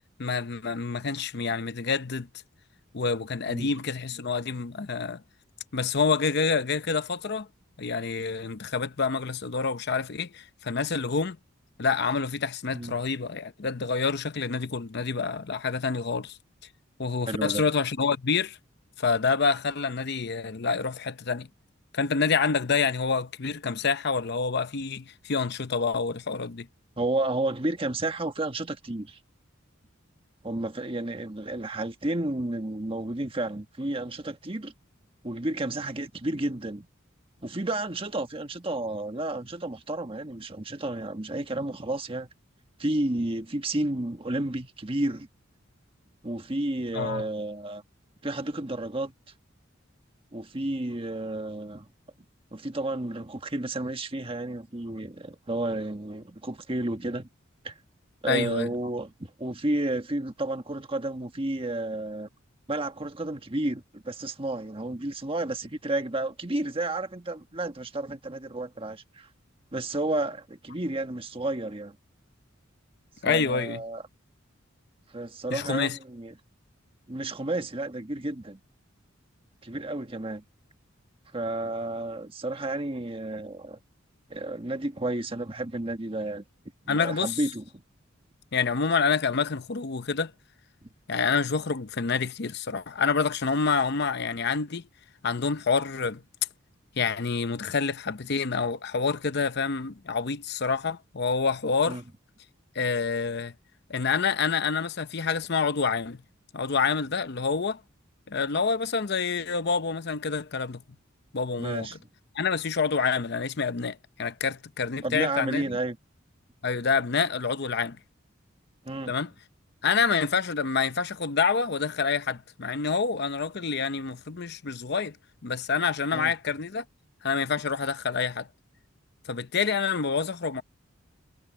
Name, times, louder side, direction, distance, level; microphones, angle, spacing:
voice 1, 0.2-2.3 2.9-5.2 5.7-7.5 7.8-11.4 11.8-16.4 17.0-18.6 19.0-21.5 21.9-26.7 46.9-47.3 58.3-58.7 73.2-73.8 75.5-76.0 86.9-87.3 88.5-90.3 91.1-94.8 95.2-96.2 97.0-102.0 102.7-103.5 103.9-106.2 106.5-107.8 108.3-110.8 111.3-111.9 112.4-115.6 116.6-118.0 119.1-119.3 119.8-125.2 125.4-126.8 127.2-128.5 129.3-130.6, left 5 dB, 55° left, 0.7 m, -27 dB
voice 2, 17.3-17.6 27.0-29.2 30.4-34.7 35.2-36.9 37.4-42.3 42.8-45.3 46.2-47.8 48.2-49.1 50.3-51.9 52.5-57.3 57.6-57.8 58.2-62.3 62.7-69.3 69.7-72.0 73.2-74.0 75.1-76.3 77.1-78.6 79.6-80.4 81.3-83.8 84.3-86.4 86.8-87.7 90.8-90.9 101.9-102.0 111.6-112.0 115.0-116.0 118.8-119.1 126.1-126.3, right 2 dB, 25° right, 1.5 m, -31 dB
head